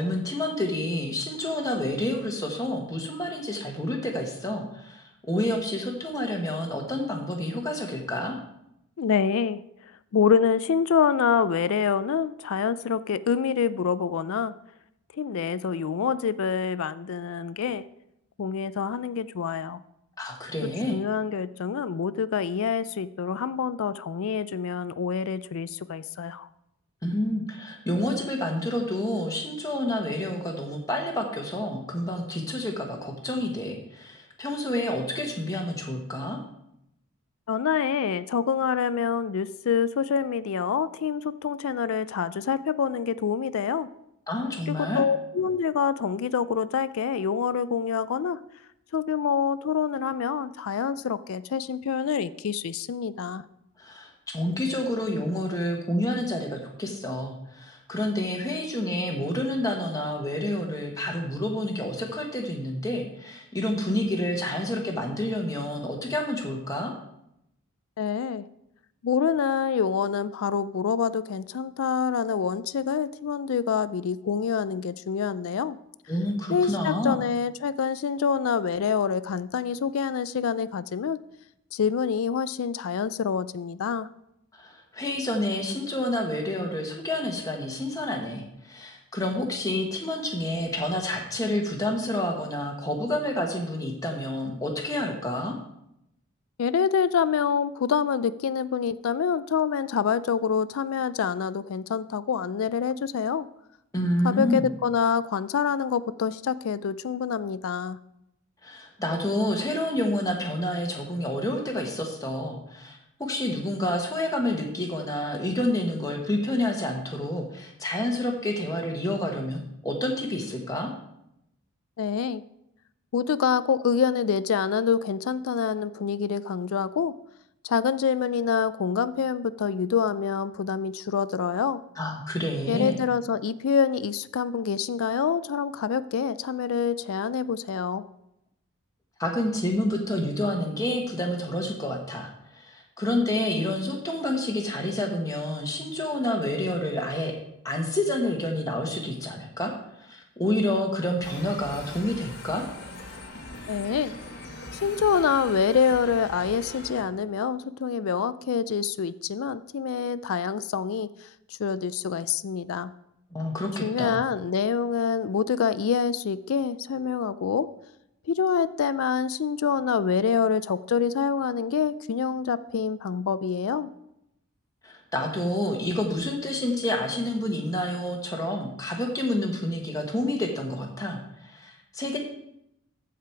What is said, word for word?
젊은 팀원들이 신조어나 외래어를 써서 무슨 말인지 잘 모를 때가 있어. 오해 없이 소통하려면 어떤 방법이 효과적일까? 네. 모르는 신조어나 외래어는 자연스럽게 의미를 물어보거나 팀 내에서 용어집을 만드는 게 공유해서 하는 게 좋아요. 아, 또 그래? 중요한 결정은 모두가 이해할 수 있도록 한 번 더 정리해주면 오해를 줄일 수가 있어요. 음, 용어집을 만들어도 신조어나 외래어가 너무 빨리 바뀌어서 금방 뒤처질까 봐 걱정이 돼. 평소에 어떻게 준비하면 좋을까? 변화에 적응하려면 뉴스, 소셜미디어, 팀 소통 채널을 자주 살펴보는 게 도움이 돼요. 아, 그리고 또 정말? 팀원들과 정기적으로 짧게 용어를 공유하거나 소규모 토론을 하면 자연스럽게 최신 표현을 익힐 수 있습니다. 정기적으로 용어를 공유하는 자리가 좋겠어. 그런데 회의 중에 모르는 단어나 외래어를 바로 물어보는 게 어색할 때도 있는데, 이런 분위기를 자연스럽게 만들려면 어떻게 하면 좋을까? 네. 모르는 용어는 바로 물어봐도 괜찮다라는 원칙을 팀원들과 미리 공유하는 게 중요한데요. 오, 회의 시작 그렇구나. 전에 최근 신조어나 외래어를 간단히 소개하는 시간을 가지면 질문이 훨씬 자연스러워집니다. 회의 전에 신조어나 외래어를 소개하는 시간이 신선하네. 그럼 혹시 팀원 중에 변화 자체를 부담스러워하거나 거부감을 가진 분이 있다면 어떻게 해야 할까? 예를 들자면 부담을 느끼는 분이 있다면 처음엔 자발적으로 참여하지 않아도 괜찮다고 안내를 해주세요. 가볍게 음. 듣거나 관찰하는 것부터 시작해도 충분합니다. 나도 새로운 용어나 변화에 적응이 어려울 때가 있었어. 혹시 누군가 소외감을 느끼거나 의견 내는 걸 불편해하지 않도록 자연스럽게 대화를 이어가려면 어떤 팁이 있을까? 네. 모두가 꼭 의견을 내지 않아도 괜찮다는 분위기를 강조하고 작은 질문이나 공감 표현부터 유도하면 부담이 줄어들어요. 아, 예를 그래. 들어서 "이 표현이 익숙한 분 계신가요? 처럼 가볍게 참여를 제안해 보세요. 작은 질문부터 유도하는 게 부담을 덜어줄 것 같아. 그런데 이런 소통 방식이 자리 잡으면 신조어나 외래어를 아예 안 쓰자는 의견이 나올 수도 있지 않을까? 오히려 그런 변화가 도움이 될까? 네. 신조어나 외래어를 아예 쓰지 않으면 소통이 명확해질 수 있지만 팀의 다양성이 줄어들 수가 있습니다. 어, 그렇겠다. 중요한 내용은 모두가 이해할 수 있게 설명하고 필요할 때만 신조어나 외래어를 적절히 사용하는 게 균형 잡힌 방법이에요. 나도 "이거 무슨 뜻인지 아시는 분 있나요?"처럼 가볍게 묻는 분위기가 도움이 됐던 것 같아. 세대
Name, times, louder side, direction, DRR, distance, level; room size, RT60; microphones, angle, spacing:
voice 1, 0.0-8.4 20.2-21.0 27.0-36.4 44.3-45.0 53.8-66.9 76.1-77.2 84.5-95.5 103.9-104.7 108.6-120.9 132.0-133.0 139.2-142.3 142.5-147.3 147.6-149.7 150.0-152.6 163.3-164.2 174.8-182.2, left 1 dB, 15° left, 1 dB, 1.4 m, -29 dB
voice 2, 9.0-9.6 10.1-14.5 15.2-17.8 18.4-19.8 20.9-26.5 37.5-43.9 44.7-48.4 48.9-53.4 68.0-68.5 69.0-75.8 76.5-81.2 81.7-84.1 96.6-103.5 104.2-108.0 122.0-122.4 123.1-127.1 127.6-131.8 132.7-138.0 153.7-154.1 154.7-161.1 161.6-162.9 163.8-167.7 168.3-173.9, left 7 dB, 75° left, 17 dB, 0.4 m, -26 dB
sound 1, 151.2-157.0, left 2 dB, 45° left, 1.3 m, -41 dB
14.0 x 5.1 x 4.5 m, 0.80 s
head